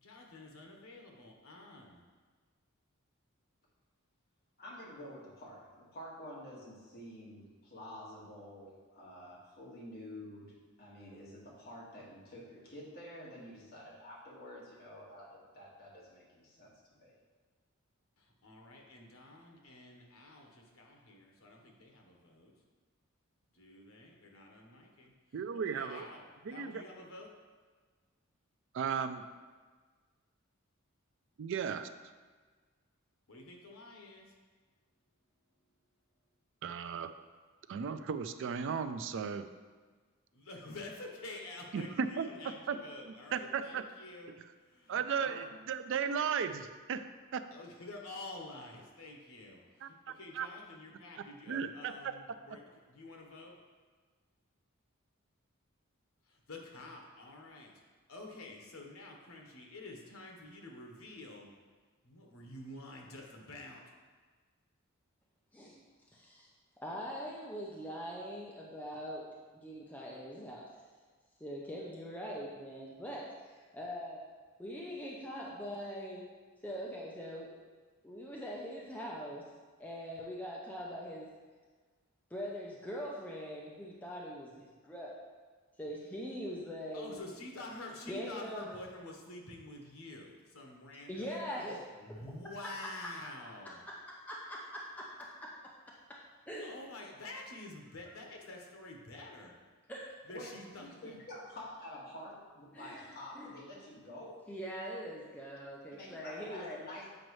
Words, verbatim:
Jonathan's unavailable. On. I'm going to go with the park. The park one doesn't seem plausible, uh, fully nude. I mean, is it the park that you took the kid there and then you decided afterwards, you know, uh, that, that doesn't make any sense to me. All right, and Don and Al just got here, so I don't think they have a vote. Do they? They're not unmiking. Here we have a, do you have a vote? Um, yes. What do you think the lie is? Uh, I'm not sure what's going on, so. That's okay, Alex. You don't have to vote. All right, thank you. I know, they lied. Okay, they're all lies. Thank you. Okay, Jonathan, you're back. Did you, uh, do you want to vote? The cop. All right. Okay, so now, Crunchy, it is time for you to reveal what were you lying to us about. I was lying about getting caught at his house. So, Kevin, you're right, man. But, uh, we didn't get caught by... So, okay, so we was at his house, and we got caught by his brother's girlfriend who thought it was his brother. So she was like... Oh, so she thought her, she thought her boyfriend was sleeping with you. Some random... Yes! Wow! Oh my, that actually is, that makes that story better. That she thought... You got popped at a park by a cop and they let you go? Yeah, let's go. Okay, so he was like...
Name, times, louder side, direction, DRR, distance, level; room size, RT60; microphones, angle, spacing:
voice 1, 0.0-2.0 18.2-22.5 23.5-25.1 25.5-27.3 33.3-34.3 40.3-44.3 44.6-45.5 47.5-52.6 52.9-53.6 56.3-57.7 58.1-61.5 62.0-63.8 86.9-91.3 91.7-93.8 96.6-99.6 100.3-101.2, left 2 dB, 85° left, 1 dB, 1.1 m, -49 dB
voice 2, 4.6-10.5 10.8-17.1 100.3-104.3 106.0-107.1, left 1 dB, 45° left, -6 dB, 1.8 m, -49 dB
voice 3, 25.3-26.1 26.4-26.8 28.7-29.2 31.4-31.9 36.6-37.1 37.7-39.5 41.7-42.8 43.1-43.8 44.9-47.5 49.8-49.9 50.3-50.5 51.5-52.2, right 6 dB, 60° right, 11 dB, 0.4 m, -35 dB
voice 4, 66.1-66.5 66.8-69.3 69.5-70.7 71.4-74.2 74.6-76.2 76.6-77.6 78.0-79.5 79.8-81.3 82.3-85.2 85.8-87.1 88.1-88.8 91.1-92.7 94.3-95.5 96.1-96.9 99.9-100.1 102.7-103.5 104.5-106.8, equal, 10° left, -4 dB, 0.6 m, -42 dB
7.6 x 5.2 x 3.2 m, 1.5 s
head